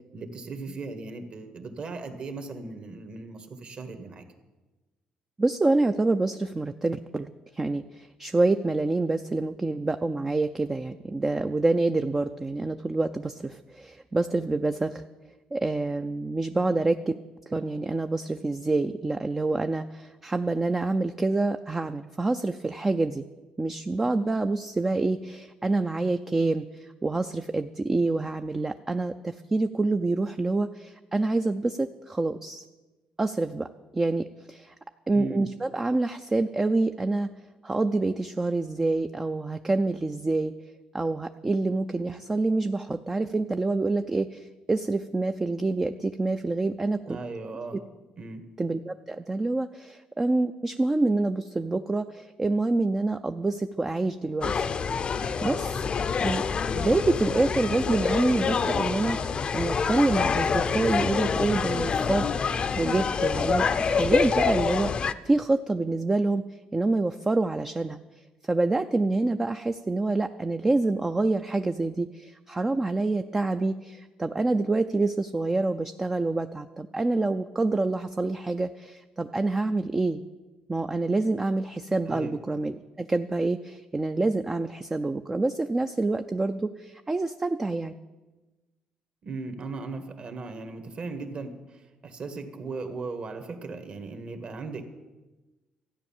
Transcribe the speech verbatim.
اللي بتصرفي فيها دي، يعني ب بتضيّعي قد إيه مثلًا من ال من المصروف الشهري اللي معاكِ؟ بُص، هو أنا يعتبر باصرف مرتبي كله، يعني شوية ملاليم بس اللي ممكن يتبقوا معايا كده يعني، ده وده نادر برضه، يعني أنا طول الوقت باصرف، باصرف ببذخ، آآ، مش باقعد أركّز أصلًا يعني أنا باصرف إزاي، لأ اللي هو أنا حابة إن أنا أعمل كذا هاعمل، فهاصرف في الحاجة دي، مش باقعد بقى أبُص بقى إيه أنا معايا كام وهاصرف قد إيه وهاعمل، لأ أنا تفكيري كله بيروح اللي هو أنا عايزة أتبسط خلاص، أصرف بقى، يعني م مش إمم. بابقى عاملة حساب أوي أنا هاقضّي بقية الشهر إزاي، أو هاكمّل إزاي، أو ه إيه اللي ممكن يحصل لي، مش باحُط، عارف أنت اللي هو بيقول لك إيه، اصرف ما في الجيب يأتيك ما في الغيب، أنا كنت أيوه مشيت آه. إمم. بالمبدأ ده، اللي هو آمم، مش مهم إن أنا أبُص لبُكرة، المهم إن أنا أتبسط وأعيش دلوقتي، بس فباجي في الآخر غصبٍ عني بابدأ إن أنا أمّا أتكلم مع أصدقائي يقولوا لي إيه ده أنا وفّرت وجِبت وعملت، حاجات بقى اللي هو في خطة بالنسبة لهم إن هُم يوفّروا علشانها، فبدأت من هنا بقى أحس إن هو لأ، أنا لازم أغيّر حاجة زي دي، حرام عليّا تعبي، طَب أنا دلوقتي لسه صغيّرة وباشتغل وباتعب، طَب أنا لو قدر الله حصل لي حاجة، طَب أنا هاعمل إيه؟ ما هو أنا لازم أعمل حساب بقى أيوه. لبُكرة، من هنا جات بقى إيه، إن أنا لازم أعمل حساب لبُكرة، بس في نفس الوقت برضه عايزة أستمتع يعني. إمم، أنا أنا ف أنا يعني متفهم جدًا إحساسِك، و و وعلى فكرة يعني إن يبقى عندِك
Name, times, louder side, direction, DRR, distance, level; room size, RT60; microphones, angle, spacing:
voice 1, 0.1-4.2 35.1-35.4 47.1-47.8 48.2-48.4 82.1-82.4 89.2-94.8, right 3 dB, 45° right, 7 dB, 1.7 m, -37 dB
voice 2, 5.4-15.0 15.5-17.0 17.5-23.2 23.6-32.6 33.2-33.7 33.9-34.7 35.1-37.3 37.6-40.5 40.9-47.2 48.6-54.7 55.4-55.8 56.2-56.5 56.7-59.2 59.5-62.3 62.8-66.4 66.7-68.0 68.5-80.2 80.7-87.9, right 2 dB, 20° right, 8 dB, 0.5 m, -27 dB
sound 1, 54.4-65.1, left 5 dB, 40° left, 0.6 m, -26 dB
13.5 x 9.3 x 7.2 m, 1.2 s
cardioid pair, 105°, 3 cm